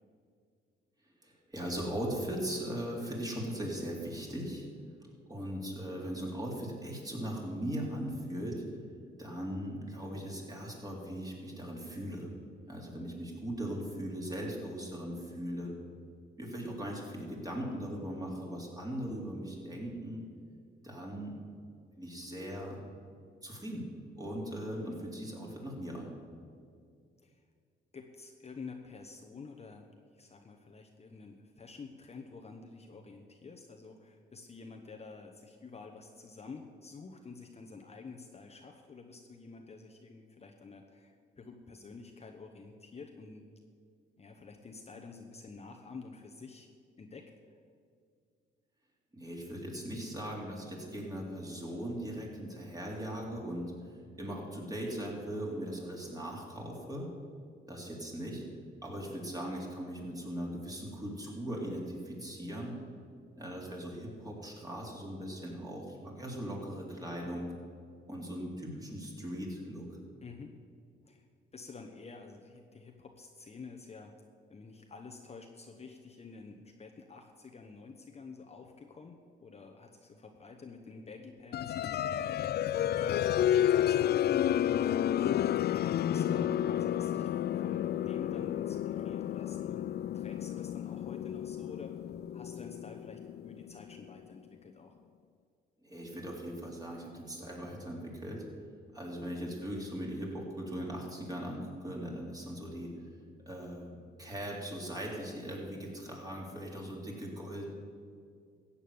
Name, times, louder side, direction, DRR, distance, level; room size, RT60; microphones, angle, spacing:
voice 1, 1.2-4.7 5.3-8.6 9.2-12.3 12.7-15.7 16.4-20.2 20.8-21.4 22.0-22.8 23.4-23.9 24.2-26.1 49.1-53.9 54.2-57.1 57.7-58.4 58.8-62.8 63.4-67.5 68.1-69.9 95.8-98.4 98.9-103.1 103.5-107.7, equal, 20° right, -2 dB, 3.8 m, -39 dB
voice 2, 27.9-43.4 44.2-46.7 47.0-47.3 70.2-70.5 71.1-71.2 71.5-74.1 74.5-92.0 92.3-95.0, left 4 dB, 30° left, 3 dB, 1.1 m, -49 dB
sound 1, 81.5-94.0, left 11 dB, 55° left, 0.4 m, -31 dB
14.5 x 8.5 x 7.0 m, 2.3 s
cardioid pair, 90°, 20 cm